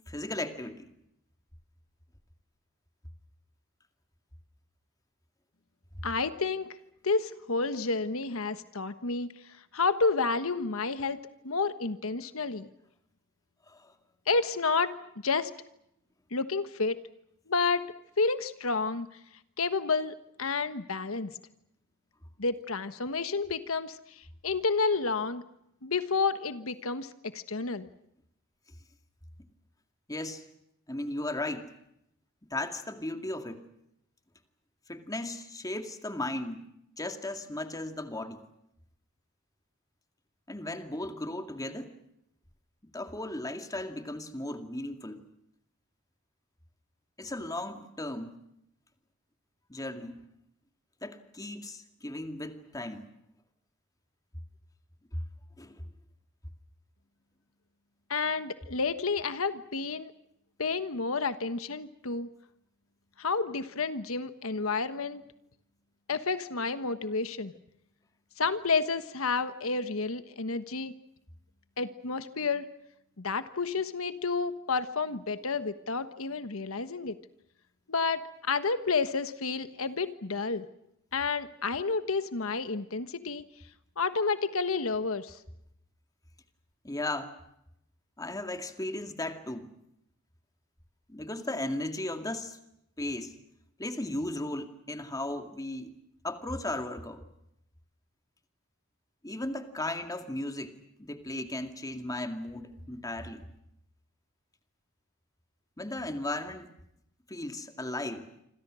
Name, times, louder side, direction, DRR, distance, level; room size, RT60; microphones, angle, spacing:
voice 1, 0.1-0.9 13.7-13.9 30.1-30.4 30.9-31.7 32.5-33.7 34.9-36.7 37.0-38.5 40.5-41.9 42.9-45.2 47.2-48.4 49.7-50.2 51.0-53.1 55.1-55.2 55.6-55.8 86.8-87.4 88.2-89.7 91.1-92.6 93.0-93.4 93.8-95.9 96.2-97.2 99.2-103.5 105.8-106.8 107.3-108.3, left 1 dB, 15° left, 6 dB, 2.2 m, -36 dB
voice 2, 6.0-6.7 7.0-9.3 9.7-12.7 14.3-15.0 15.2-15.5 16.3-17.0 17.5-19.1 19.6-21.3 22.4-25.4 25.8-27.9 58.1-60.1 60.6-62.3 63.2-65.2 66.1-67.5 68.4-70.9 71.8-72.6 73.2-77.2 77.9-78.2 78.5-80.6 81.1-83.4 84.0-85.4, left 4 dB, 80° left, 11 dB, 1.3 m, -30 dB
27.5 x 26.0 x 6.3 m, 0.79 s
head